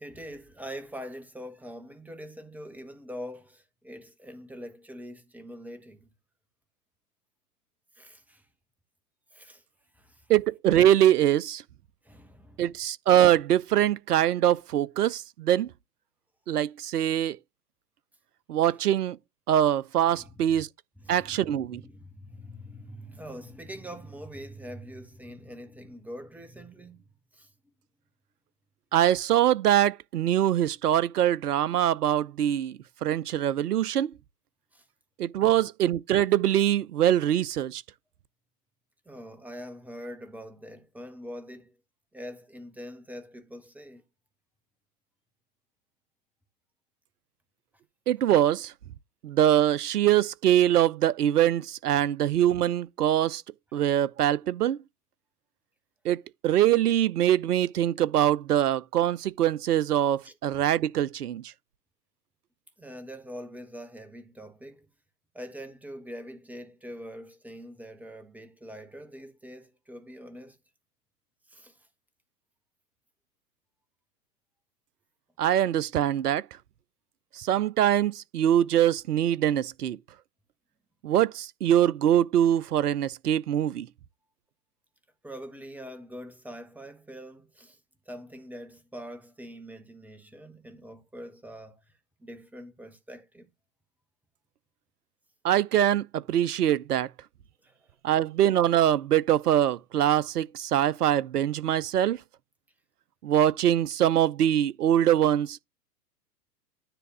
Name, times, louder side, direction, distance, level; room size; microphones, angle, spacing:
voice 1, 0.0-6.1 7.9-8.5 9.3-9.6 9.9-10.3 12.0-12.6 20.1-20.6 21.0-27.0 27.3-27.5 34.7-34.9 35.4-35.6 39.0-41.8 42.1-44.0 60.2-60.3 62.8-64.9 65.3-70.6 71.5-71.8 85.2-87.8 88.0-93.5 97.6-97.9, equal, 5° right, 1.2 m, -44 dB
voice 2, 10.3-11.6 12.6-15.7 16.5-17.4 18.5-19.2 19.5-20.7 21.1-21.8 28.9-34.1 35.2-37.8 48.1-48.7 49.2-53.4 53.7-54.8 56.0-61.5 75.4-76.4 77.3-80.0 81.0-83.9 95.4-97.1 98.0-102.2 103.2-105.6, right 11 dB, 70° right, 0.7 m, -23 dB
10.0 x 3.4 x 6.1 m
figure-of-eight pair, 105°, 48 cm